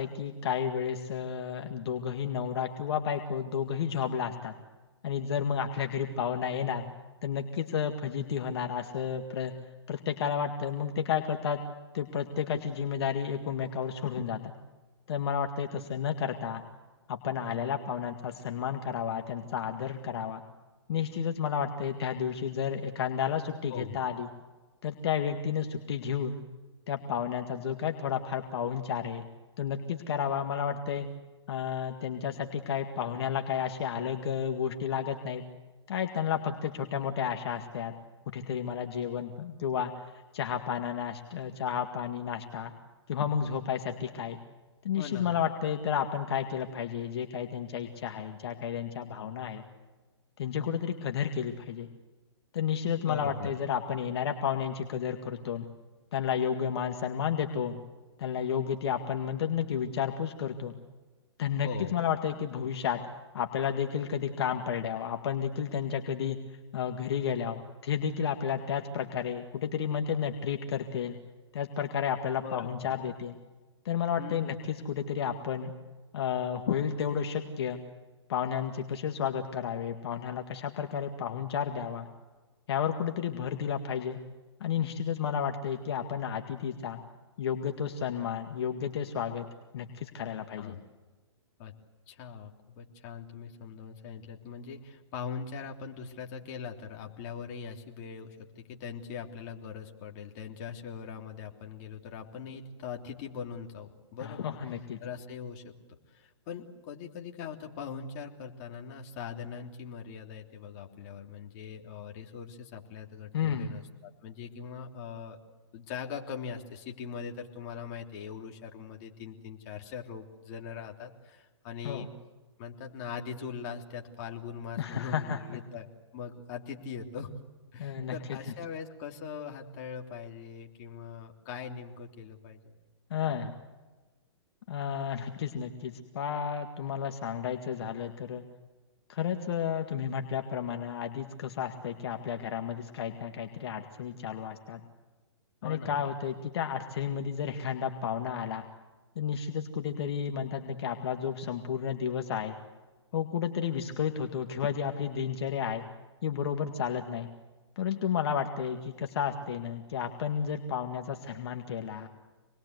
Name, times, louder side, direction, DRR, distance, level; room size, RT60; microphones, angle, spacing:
voice 1, 0.0-4.5 5.0-6.9 7.2-9.5 9.9-11.6 11.9-14.5 15.1-16.6 17.1-20.4 20.9-24.3 24.8-26.4 26.9-29.2 29.6-31.1 31.5-35.4 35.9-37.9 38.3-42.7 43.1-44.4 44.8-49.6 50.4-51.9 52.5-55.7 56.1-57.8 58.2-60.8 61.4-63.0 63.3-71.2 71.5-73.4 73.8-75.7 76.1-77.8 78.3-82.1 82.7-84.2 84.6-87.0 87.4-89.5 89.7-90.7 104.2-105.0 113.3-113.7 121.8-122.1 124.8-125.6 127.8-128.4 133.1-133.5 134.7-138.4 139.1-144.8 145.6-148.6 149.2-152.6 153.1-155.8 156.2-157.3 157.8-162.1, left 8 dB, 60° left, 5 dB, 2.0 m, -32 dB
voice 2, 45.0-45.3 53.1-53.5 61.6-62.0 72.4-73.0 74.2-74.4 90.6-90.8 91.6-91.7 92.1-104.5 105.0-115.4 115.7-122.1 122.6-127.3 127.7-132.8 145.6-145.9, left 6 dB, 40° left, 2 dB, 3.3 m, -41 dB
27.0 x 20.5 x 8.2 m, 1.2 s
hypercardioid pair, 135°, 15 cm